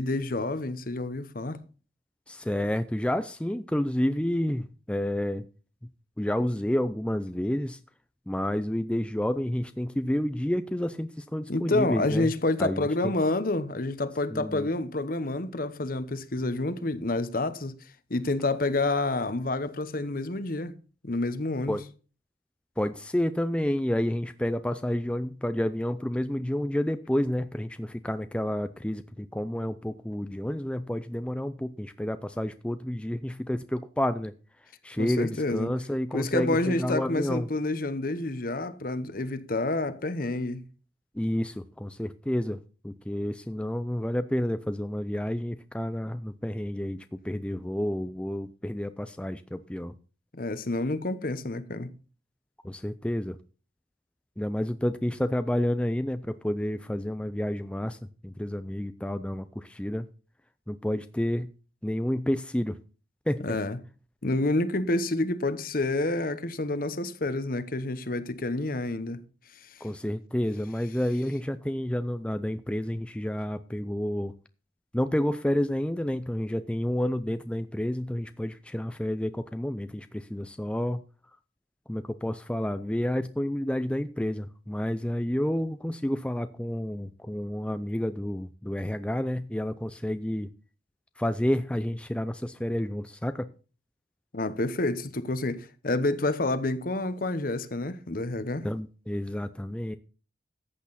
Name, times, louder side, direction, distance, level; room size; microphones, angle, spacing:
voice 1, 0.0-1.6 11.5-17.7 18.1-20.7 21.0-21.8 35.0-35.7 36.1-40.6 50.3-51.9 63.4-63.8 64.2-69.2 94.3-98.6, left 2 dB, 50° left, 1.0 m, -28 dB
voice 2, 2.3-5.5 6.2-7.8 8.3-12.3 12.6-13.1 14.3-14.7 21.7-21.8 22.8-34.3 34.8-37.5 41.1-49.9 52.6-53.4 54.4-58.0 58.2-60.1 60.7-61.5 61.8-62.8 63.3-63.6 69.8-74.3 74.9-81.0 81.9-90.5 91.2-93.5 98.6-100.0, left 1 dB, 5° left, 0.4 m, -30 dB
14.0 x 8.6 x 4.1 m
head